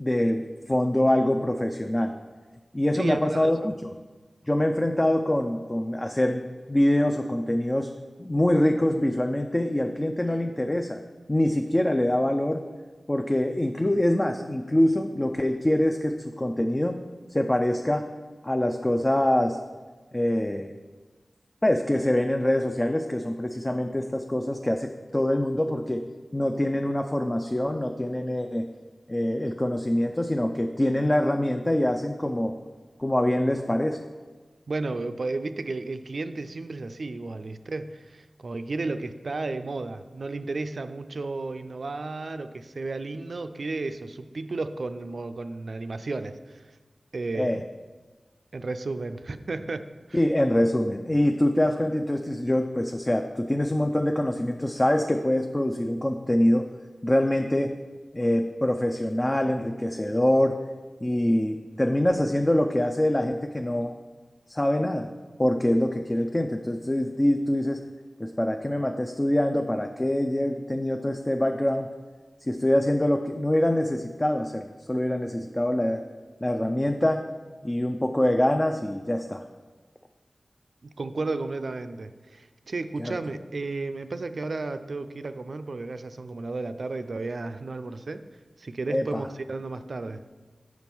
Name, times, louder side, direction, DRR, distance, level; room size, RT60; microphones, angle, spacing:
voice 1, 0.0-2.1 2.7-3.9 4.5-7.9 8.2-11.0 11.3-12.6 13.1-17.0 17.3-18.0 18.4-19.6 20.1-20.7 21.6-26.0 26.3-28.7 29.1-32.5 33.0-34.0 47.3-47.6 50.1-56.7 57.0-57.7 58.1-60.6 61.0-63.9 64.5-65.1 65.4-67.8 68.2-71.9 72.4-76.0 76.4-77.2 77.6-79.4 83.0-83.2 88.9-89.2, left 1 dB, 20° left, 5 dB, 0.4 m, -24 dB
voice 2, 2.9-3.7 34.7-46.7 47.1-47.6 48.5-50.2 80.8-88.2 88.6-90.2, right 3 dB, 65° right, 10 dB, 0.4 m, -33 dB
7.0 x 6.0 x 4.5 m, 1.3 s
wide cardioid pair, 65°, 0 cm